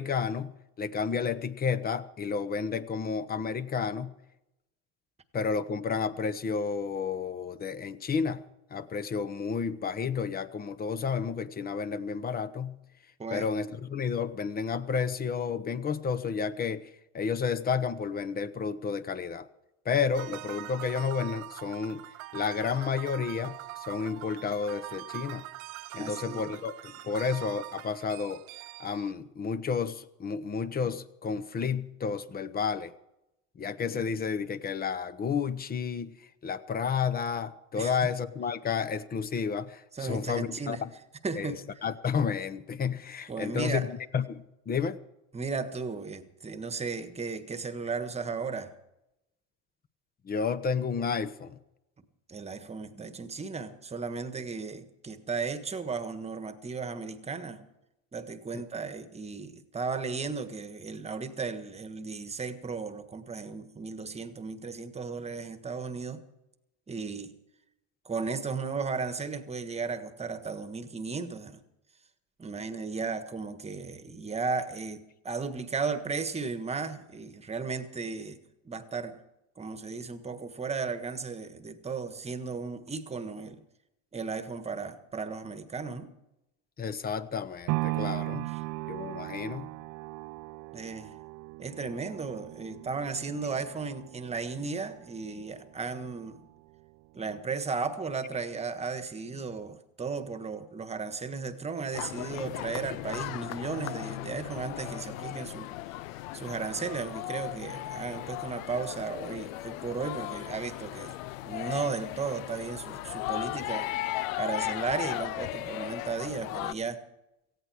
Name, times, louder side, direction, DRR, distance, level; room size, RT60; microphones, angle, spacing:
voice 1, 0.0-4.1 5.3-8.4 8.7-12.8 13.3-16.9 17.1-19.5 19.8-22.0 22.3-25.4 25.9-28.4 28.8-32.9 33.6-36.1 36.4-40.9 41.4-41.5 41.8-45.0 50.2-51.6 58.5-58.6 86.8-88.4 88.9-89.7, left 6 dB, 20° left, 13 dB, 0.9 m, -31 dB
sound 1, 20.1-29.1, right 18 dB, 75° right, 1.2 m, -43 dB
voice 2, 26.0-26.5 37.8-38.1 39.9-40.8 41.2-41.7 43.3-43.9 45.3-48.7 52.3-57.7 58.1-66.2 66.9-67.3 68.0-71.6 72.4-78.4 78.6-79.2 79.6-83.6 84.1-86.1 88.5-88.6 90.7-91.1 91.6-96.4 97.1-105.7 106.3-111.2 111.4-117.0, right 4 dB, 15° right, 10 dB, 1.4 m, -35 dB
sound 2, 87.7-95.8 96.3-96.4, right 23 dB, 50° right, 0.6 m, -37 dB
sound 3, 101.9-116.7, left 17 dB, 75° left, 0.6 m, -36 dB
18.0 x 15.5 x 4.9 m, 0.89 s
supercardioid pair, 110°, 41 cm